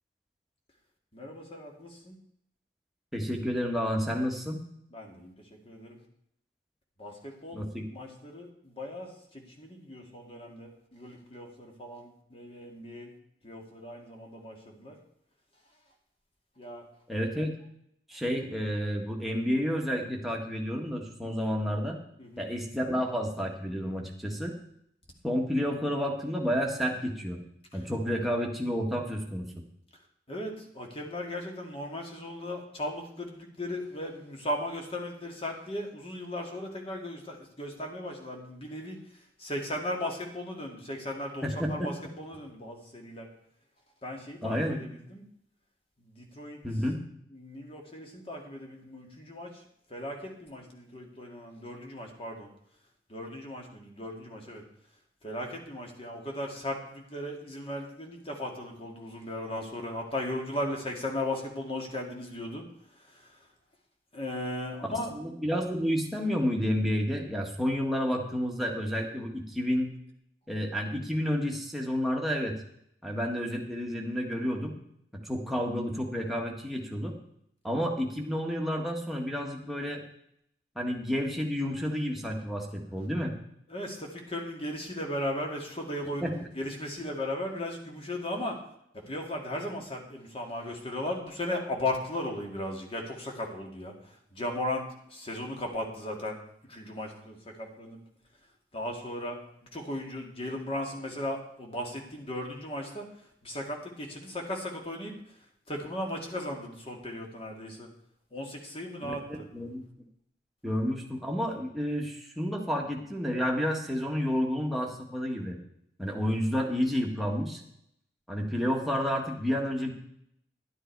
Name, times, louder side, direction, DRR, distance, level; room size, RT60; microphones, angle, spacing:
voice 1, 1.1-2.2 4.9-6.0 7.0-7.6 7.9-13.1 13.4-15.0 16.6-16.9 22.2-22.5 27.7-27.9 30.3-43.3 44.0-45.3 46.0-46.6 47.3-49.6 49.9-52.5 53.1-54.6 55.2-63.5 64.1-65.1 83.7-88.6 88.9-98.0 98.7-107.9 108.3-109.4, left 1 dB, 35° left, 1 dB, 2.1 m, -37 dB
voice 2, 3.1-4.6 7.5-7.9 17.1-17.5 18.1-22.0 22.4-24.5 25.2-27.4 27.7-29.6 41.4-41.9 44.4-44.7 46.6-46.9 65.2-69.9 70.5-72.6 73.0-74.8 75.1-77.1 77.6-80.0 80.7-83.3 86.2-86.3 109.0-109.1 109.5-109.8 110.6-115.6 116.0-117.6 118.3-119.9, equal, ahead, -1 dB, 1.7 m, -30 dB
11.5 x 10.0 x 4.7 m, 0.72 s
head